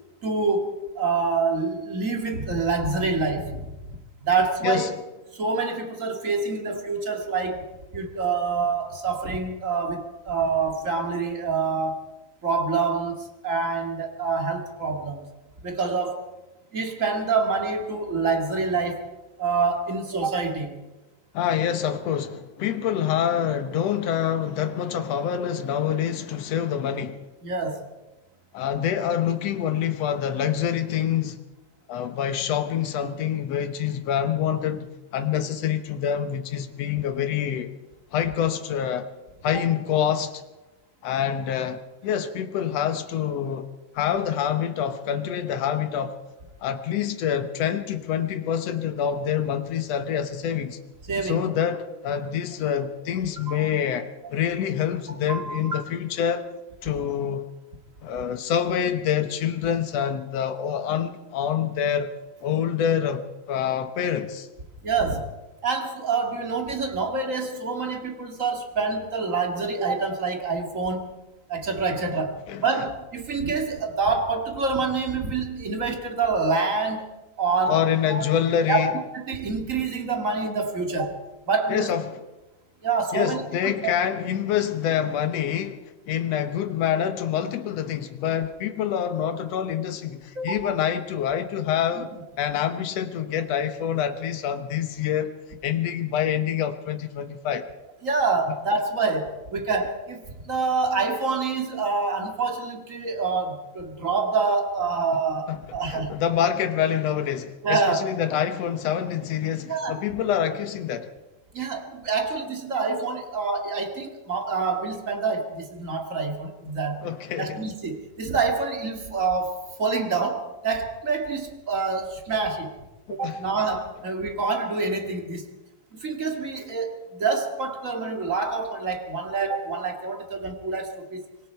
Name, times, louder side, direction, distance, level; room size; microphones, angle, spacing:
voice 1, 0.2-3.7 4.2-4.9 5.3-12.1 12.4-15.2 15.6-16.3 16.7-19.1 19.4-20.9 27.4-27.8 39.5-39.6 51.1-51.4 53.5-53.7 55.1-55.8 64.8-65.3 65.6-77.1 77.4-77.8 78.1-78.2 78.7-81.2 81.4-81.9 82.8-83.9 90.3-90.6 91.9-92.0 98.0-106.2 107.6-108.1 109.6-110.0 111.5-117.0 117.4-122.7 123.1-125.5 125.9-131.3, right 4 dB, 30° right, 1.4 m, -26 dB
voice 2, 21.3-27.2 28.5-31.4 31.9-37.7 38.1-39.1 39.4-40.4 41.0-46.2 46.6-50.8 51.2-56.5 56.8-57.5 58.0-62.1 62.4-64.5 72.5-72.6 77.7-78.9 81.7-82.2 83.1-92.1 92.4-95.3 95.6-97.7 105.5-105.6 105.9-111.1 117.0-117.6 123.1-123.4, left 9 dB, 70° left, 1.5 m, -26 dB
25.5 x 23.0 x 4.6 m
omnidirectional pair, 4.4 m